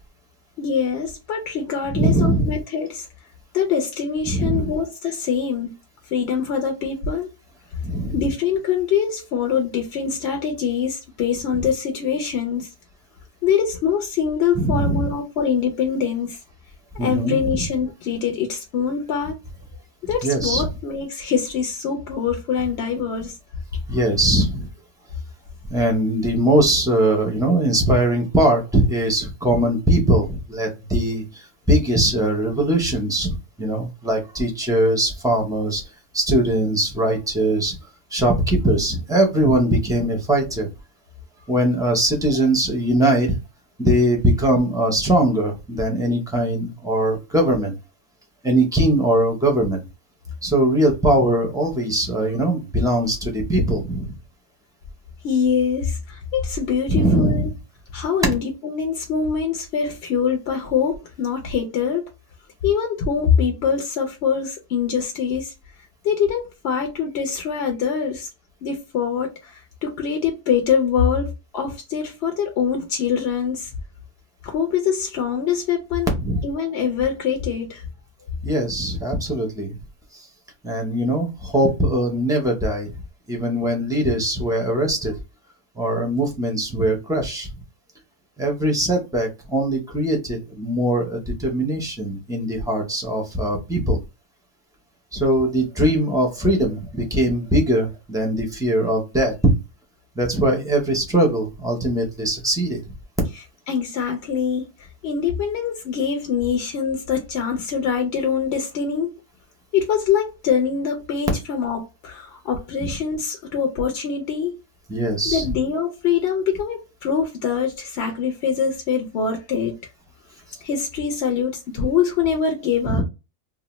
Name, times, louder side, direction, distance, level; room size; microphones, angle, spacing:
voice 1, 0.6-3.1 3.5-5.7 6.1-7.3 8.1-12.7 13.4-16.4 17.0-19.4 20.0-23.4 55.2-57.5 57.9-62.0 62.6-65.5 66.0-68.3 68.6-73.7 74.4-76.1 76.4-77.8 103.7-104.7 105.0-109.2 109.7-114.6 115.2-119.8 120.6-123.0, left 7 dB, 60° left, 0.7 m, -24 dB
voice 2, 1.9-2.5 4.3-4.7 7.8-8.1 14.5-15.1 17.0-17.6 20.2-20.7 23.9-24.7 25.7-31.2 31.7-35.8 36.1-37.7 38.1-40.7 41.5-43.3 43.8-47.7 48.4-49.8 50.4-54.1 56.9-57.5 76.2-76.4 78.4-79.8 80.6-82.9 83.3-85.1 85.8-87.5 88.4-94.0 95.1-99.3 100.2-102.8 114.9-115.5 122.9-123.0, right 1 dB, 5° right, 0.4 m, -21 dB
2.7 x 2.0 x 2.9 m
omnidirectional pair, 1.4 m